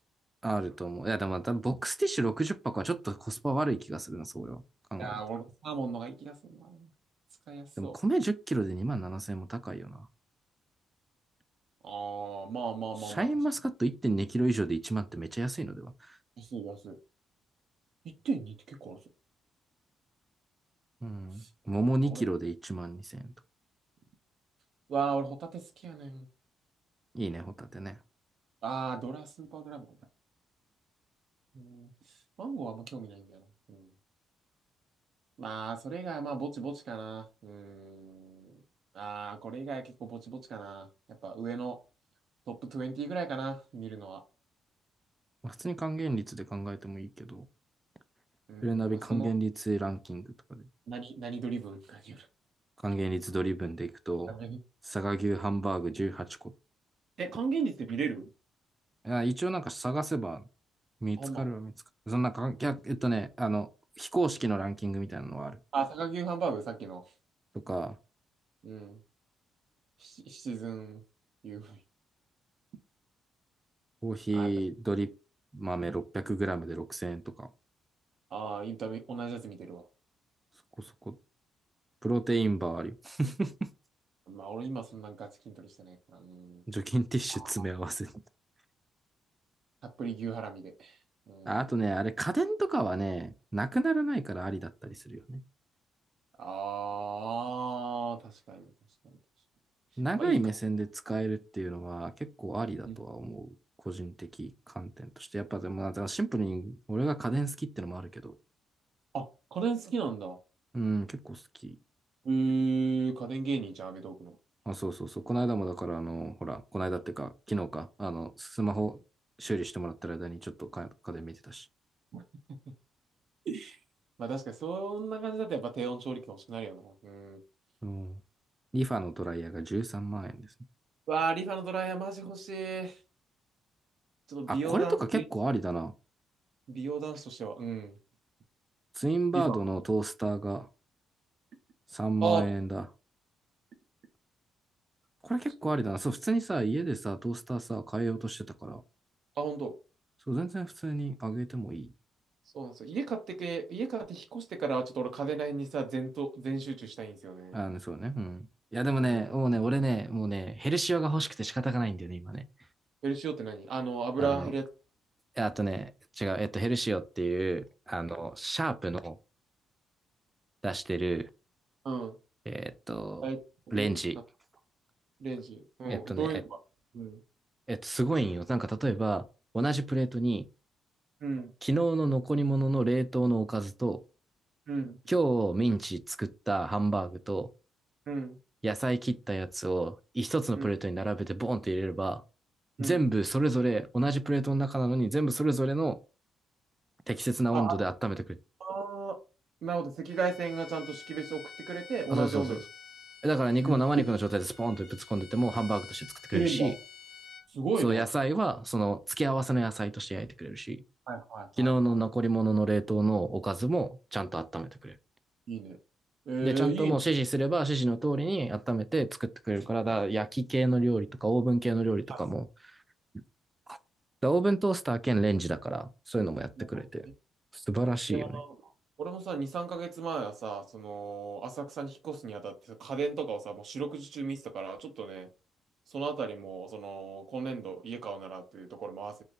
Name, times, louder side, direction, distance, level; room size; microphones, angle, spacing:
voice 1, 0.4-4.6 4.9-5.2 7.8-10.1 13.0-16.2 21.0-23.3 27.1-28.0 45.4-47.5 48.6-50.7 52.8-54.3 54.8-56.5 59.0-60.4 61.0-61.7 62.1-63.7 64.0-65.6 67.5-68.0 74.0-75.1 75.5-77.5 80.8-81.2 82.0-83.7 86.7-88.1 91.5-95.4 100.0-103.5 103.9-108.3 110.7-111.8 114.7-119.0 119.4-121.7 127.8-128.1 128.7-130.5 134.5-135.9 139.0-140.7 141.9-142.8 145.2-148.8 150.3-151.9 157.5-158.5 158.7-162.4 164.2-164.5 165.4-165.9 166.2-169.2 170.6-171.3 172.5-173.3 173.7-174.2 175.9-176.3 177.7-179.3 179.5-180.5 181.6-184.0 185.1-187.5 188.6-192.2 192.8-196.0 197.1-198.4 202.1-202.6 203.2-206.7 207.8-210.8 211.6-215.0 216.4-222.5 223.7-223.8 224.2-227.1 227.5-228.4, right 2 dB, 20° right, 0.4 m, -31 dB
voice 2, 5.0-6.9 7.5-8.0 11.8-13.3 16.4-17.0 18.2-19.0 21.4-21.5 22.0-22.2 24.9-26.3 28.6-29.9 31.5-31.9 32.4-33.9 35.4-38.5 38.9-40.9 41.2-41.8 42.5-44.2 48.5-49.3 50.9-52.3 54.3-54.6 57.2-58.3 61.2-61.4 65.7-67.0 68.6-69.0 70.0-71.0 71.4-71.8 74.3-74.5 78.3-79.8 84.3-86.6 87.3-87.5 89.8-91.0 91.3-91.7 96.4-98.7 100.1-100.4 102.9-103.0 109.1-109.3 109.5-110.4 112.2-114.4 122.1-122.2 123.5-123.8 124.2-127.4 131.1-133.0 134.3-135.2 136.7-137.9 139.3-139.6 142.2-142.4 149.4-149.7 152.5-157.6 159.0-159.2 163.0-164.7 171.8-172.2 173.2-173.4 173.7-174.2 175.2-176.6 176.9-177.2 181.2-181.5 184.7-185.0 188.1-188.4 190.6-190.7 192.8-193.0 197.5-197.8 198.6-199.2 199.6-202.6 203.6-203.8 206.3-206.7 207.5-208.1 211.1-212.0 215.5-215.8 216.3-216.9 222.1-222.2 228.1-228.6 229.0-235.3 235.9-239.2, right 5 dB, 60° right, 0.7 m, -35 dB
Bowed string instrument, 200.1-207.5, left 7 dB, 85° left, 0.7 m, -49 dB
2.7 x 2.6 x 3.2 m
cardioid pair, 90°, 0 cm